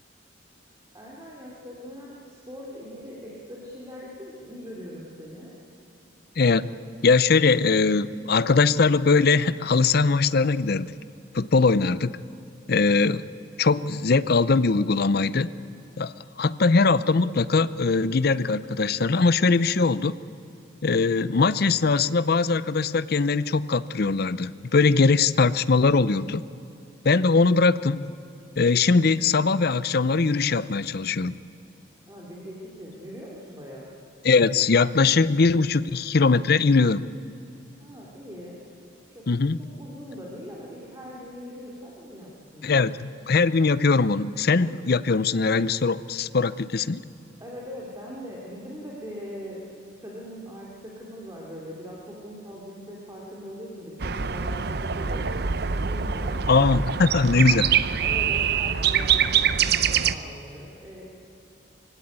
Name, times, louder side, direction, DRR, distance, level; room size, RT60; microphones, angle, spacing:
voice 1, 0.9-5.5 32.1-33.9 37.8-38.6 39.1-39.2 39.8-42.8 47.4-49.6 50.0-56.4 58.0-61.2, equal, 15° right, -4 dB, 3.1 m, -41 dB
voice 2, 6.4-6.7 7.0-10.9 11.3-12.1 12.7-13.2 13.6-15.5 16.0-16.1 16.4-20.1 20.8-26.4 27.0-28.1 28.6-31.3 34.2-37.0 39.3-39.6 42.6-47.0 56.5-57.7, left 4 dB, 55° left, 17 dB, 0.6 m, -21 dB
sound 1, 54.0-60.1, right 7 dB, 55° right, 0.7 m, -24 dB
23.0 x 16.5 x 9.5 m, 2.7 s
head